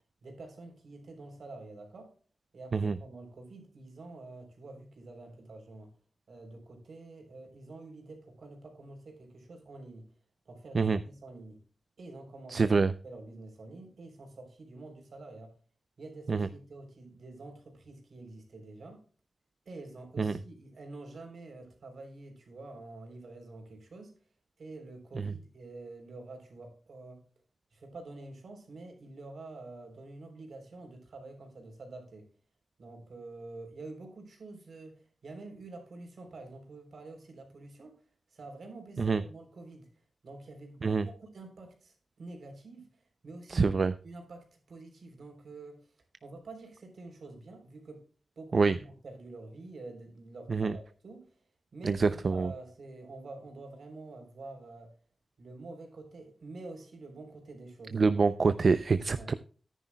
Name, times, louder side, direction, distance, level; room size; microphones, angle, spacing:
voice 1, 0.2-2.1 2.5-5.9 6.3-10.1 10.4-11.6 12.0-12.8 13.0-15.5 16.0-19.0 19.6-24.1 24.6-27.3 27.7-32.3 32.8-38.0 38.3-39.9 40.2-42.9 43.2-45.9 46.2-48.1 48.3-51.3 51.7-54.9 55.4-58.0 58.9-59.3, right 2 dB, 75° right, 3.5 m, -47 dB
voice 2, 12.5-12.9 16.3-16.5 20.2-20.4 25.2-25.3 39.0-39.2 40.8-41.1 43.5-43.9 48.5-48.8 50.5-50.8 51.8-52.5 57.9-59.3, right 4 dB, 55° right, 0.4 m, -26 dB
13.5 x 10.0 x 2.2 m
wide cardioid pair, 125°, 0 cm